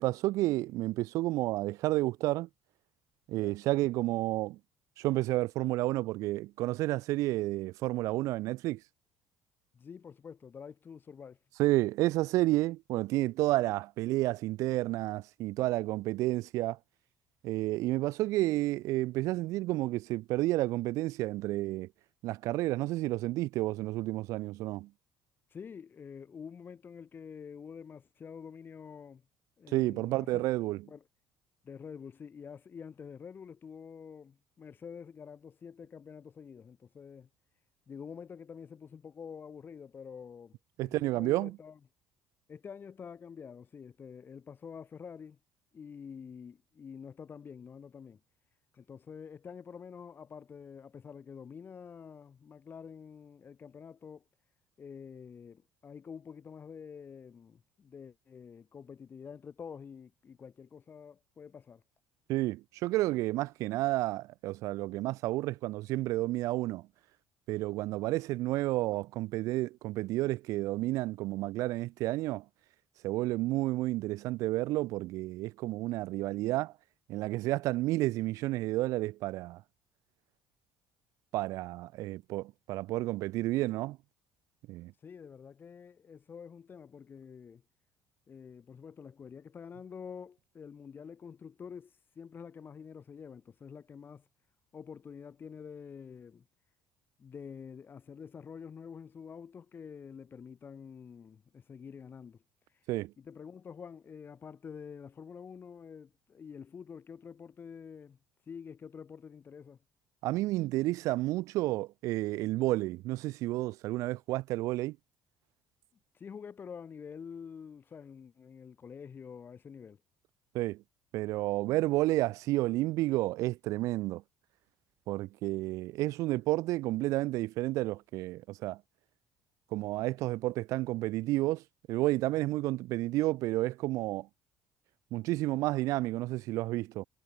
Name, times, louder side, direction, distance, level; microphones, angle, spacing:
voice 1, 0.0-2.5 3.3-4.6 5.0-8.8 11.6-16.8 17.4-21.9 22.2-24.9 29.7-30.8 40.8-41.6 62.3-66.8 67.5-72.4 73.0-76.7 77.1-79.6 81.3-84.0 84.7-84.9 102.9-103.1 110.2-115.0 120.5-120.8 121.1-124.2 125.1-128.8 129.7-131.6 131.9-134.3 135.1-137.0, right 18 dB, 70° right, 0.3 m, -31 dB
voice 2, 9.7-11.4 25.5-29.2 29.6-30.5 30.9-31.0 31.6-37.3 37.9-41.8 42.5-45.4 45.7-48.2 48.7-54.2 54.8-61.8 85.0-87.6 88.3-94.3 94.7-96.5 97.2-102.4 103.2-108.2 108.5-109.8 116.1-120.0, left 6 dB, 40° left, 0.8 m, -47 dB
supercardioid pair, 75°, 6 cm